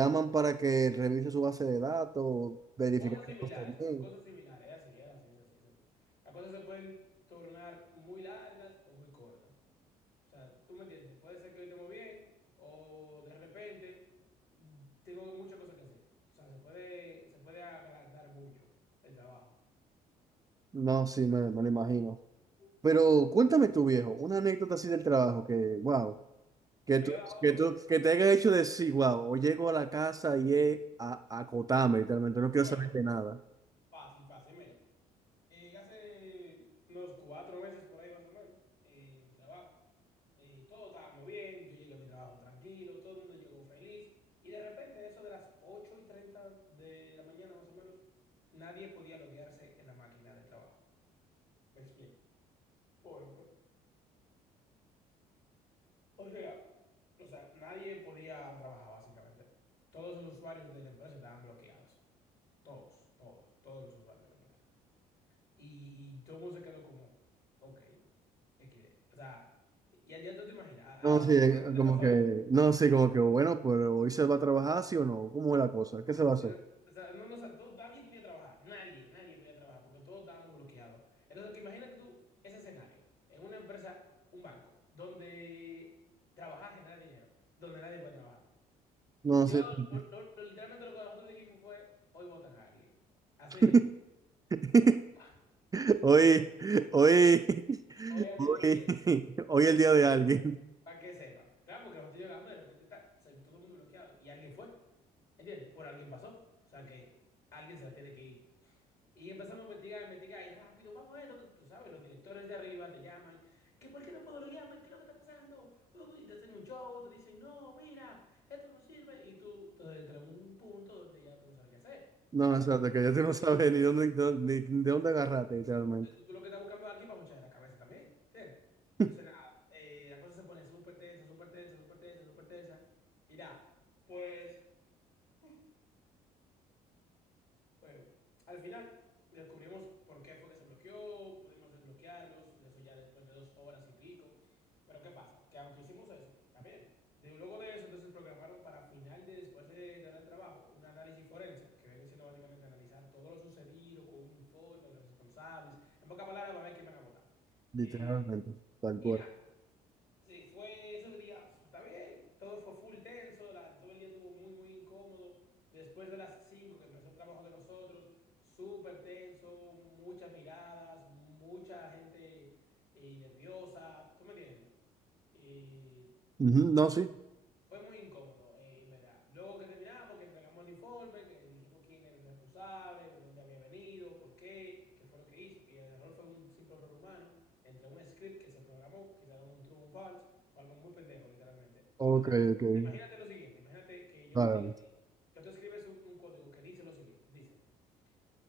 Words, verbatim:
llaman para que revise su base de datos, verifique Cosas que todo esté similares, bien. cosas similares, es así, es así, es así, es así. Las cosas se pueden tornar muy largas o muy cortas. O sea, tú me entiendes, puede ser que hoy estemos bien o de repente tengo muchas cosas que hacer. O sea, se puede, se puede agrandar mucho el trabajo. No, sí, me, me lo imagino. Pero cuéntame tú, viejo, una anécdota así del trabajo que, wow, que tú, Mira, que tú, que te haya hecho decir, wow, o llego a la casa y es a, a acotarme, literalmente, no quiero saber de nada. fácil, fácil, mira. Eh, hace unos cuatro meses por ahí más o menos, eh, mi trabajo, eh, todo estábamos bien, yo llegué a mi trabajo tranquilo, todo el mundo llegó feliz, y de repente, eso de las ocho y treinta de la mañana más o menos, nadie podía loguearse en la máquina de trabajo. Me explico. Porque, o sea, o sea, nadie podía trabajar básicamente. Todos los usuarios de la empresa estaban bloqueados. Todos, todos, todos los usuarios de la empresa. Y, y todo el mundo se quedó como, ok, ¿qué quiere? O sea, ya, ya tú te imaginas, No, sí, así de, eh, de esa como forma. que, no, sí, como que, bueno, pero hoy se va a trabajar, sí o no, ¿cómo es la cosa? ¿Qué se va a hacer? O sea, no, no, o sea, todo, nadie podía trabajar, nadie, nadie podía trabajar, porque todos estábamos bloqueados. Entonces, imagínate tú ese escenario, en una empresa, un banco, donde trabajar genera dinero, donde nadie puede trabajar. No sé. Yo, lo, lo, lo- literalmente lo que bajó del equipo fue, hoy votan a alguien. Así mismo. Hoy, hoy, Hoy alguien tiene que, hoy, hoy es el día de alguien. para que sepa. Claro, porque nosotros llegamos de repente está, o sea, todo el mundo bloqueado, y alguien fue, ¿entiendes? Por alguien pasó, o sea que alguien se la tiene que ir. Y empezamos a investigar, a investigar, y rápido, vamos a ver, tú sabes, los directores de arriba te llaman, que por qué no puedo loguearme, qué es lo que está pasando, uh, y te hacen un show, te dicen, no, mira, esto no sirve, y tú, entonces entra en un punto donde ya tú no sabes qué hacer. No, exacto, que ya tú no sabes ni dónde, ni, ni de dónde agarrarte, literalmente. Entonces tú lo que estás buscando aquí va mucho en la cabeza también, ¿entiendes? Entonces nada, eh, la cosa se pone súper tensa, súper tensa, súper tensa, súper tensa, y nada, pues, bueno, al final descubrimos por qué fue que se bloqueó, pudimos desbloquearlos, eso ya después de dos horas y pico. Pero ¿qué pasa? Que aunque hicimos eso, también, de, luego de eso, entonces programaron para final de después de dar el trabajo, un análisis forense, que viene siendo básicamente analizar todo lo sucedido con un informe de los responsables. En pocas palabras, va a ver quién van a votar. Eh, Literalmente, tal y cual. nada, sí, fue ese día, está bien, todo fue full tenso, la, todo el día estuvo muy, muy incómodo. Después de las cinco que empezó el trabajo de nosotros, súper tenso, muchas miradas, mucha gente eh, nerviosa, ¿tú me entiendes? Y Ujú, no, sí. fue muy incómodo, eh, en verdad. Luego que terminamos, que entregamos el informe, que dijimos quién era el responsable, de dónde había venido, por qué, qué fue lo que hizo, y el error fue un simple error humano, entre un script que se programó, que era un true o un false, fue algo muy pendejo, literalmente. Ok, ok. Imagínate lo siguiente, imagínate que yo te Vale. digo a ti, que tú escribes un, un código que dice lo siguiente, dice,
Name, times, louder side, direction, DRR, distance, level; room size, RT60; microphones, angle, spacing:
voice 1, 0.0-3.2 3.8-4.0 20.7-22.2 22.8-26.2 26.9-27.2 27.4-33.4 71.0-76.5 89.2-89.6 93.6-93.9 94.5-95.0 95.7-100.6 122.3-126.1 129.0-129.1 157.7-158.4 158.8-159.2 176.4-177.1 192.0-192.9 194.4-194.7, right 5 dB, 20° right, 9 dB, 0.3 m, -28 dB
voice 2, 3.0-5.8 6.2-9.6 10.3-12.3 12.6-14.0 14.5-16.1 16.3-18.7 19.0-19.5 22.6-22.7 26.9-27.7 32.6-32.9 33.9-34.8 35.5-39.7 40.4-44.1 44.4-48.0 48.5-50.8 51.7-52.2 53.0-53.5 56.2-56.7 57.2-59.5 59.9-62.0 62.6-64.4 65.6-67.1 67.6-68.0 68.6-69.5 69.9-72.2 76.4-76.6 76.9-83.0 83.3-84.0 84.3-86.0 86.3-87.3 87.6-88.4 89.4-92.9 93.4-93.8 94.8-94.9 95.2-95.3 98.1-98.9 100.9-104.8 105.4-106.4 106.7-107.1 107.5-108.8 109.1-122.1 122.5-122.7 123.0-123.5 126.0-128.6 129.1-132.8 133.3-133.6 134.1-134.6 135.4-135.6 137.8-138.1 138.5-138.9 139.3-144.3 144.9-146.9 147.2-157.2 157.8-158.4 159.0-159.3 160.2-165.4 165.7-168.1 168.4-172.5 172.9-174.7 175.3-176.1 177.7-187.3 187.6-190.2 190.5-191.9 192.1-192.3 192.8-194.7 195.3-197.6, left 2 dB, 60° left, 0 dB, 3.6 m, -50 dB
9.9 x 5.0 x 6.1 m, 0.95 s
hypercardioid pair, 50°, 20 cm